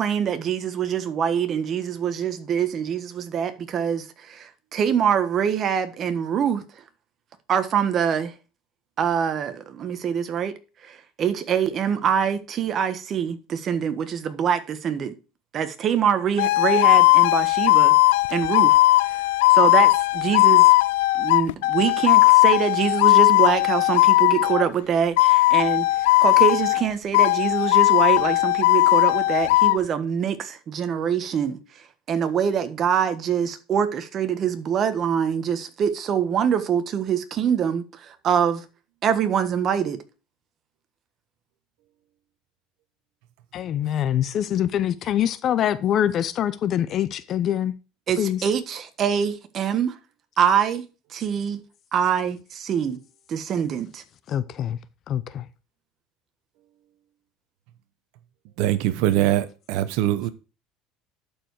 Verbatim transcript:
claim that Jesus was just white and Jesus was just this and Jesus was that, because Tamar, Rahab, and Ruth are from the, uh, let me say this right, H A M I T I C descendant, which is the black descendant. That's Tamar, Rahab, and Bathsheba, and Ruth. So that's Jesus. We can't say that Jesus was just black, how some people get caught up with that. And Caucasians can't say that Jesus was just white, like some people get caught up with that. He was a mixed generation. And the way that God just orchestrated his bloodline just fits so wonderful to his kingdom of everyone's invited. Amen. Sister Divinity, can you spell that word that starts with an H again, please? It's H A M I T I C, descendant. Okay, okay. Thank you for that. Absolutely.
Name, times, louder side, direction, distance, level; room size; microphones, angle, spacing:
voice 1, 0.0-6.6 7.5-8.3 9.0-10.5 10.8-15.1 15.5-18.0 18.3-18.8 19.1-19.2 19.5-20.7 21.1-31.6 32.1-38.6 39.0-40.0 48.1-50.0 50.4-50.8 51.1-51.6 51.9-53.0 53.3-54.0, right 8 dB, 40° right, 1.3 m, -24 dB
sound 1, 16.4-24.7 25.2-26.9 27.1-29.8, left 20 dB, 90° left, 0.3 m, -17 dB
voice 2, 43.5-47.7 48.2-48.4 54.3-54.8 55.1-55.5, left 10 dB, 45° left, 0.6 m, -24 dB
voice 3, 58.6-60.3, right 13 dB, 70° right, 0.8 m, -23 dB
11.5 x 4.7 x 4.8 m
supercardioid pair, 125°, 0 cm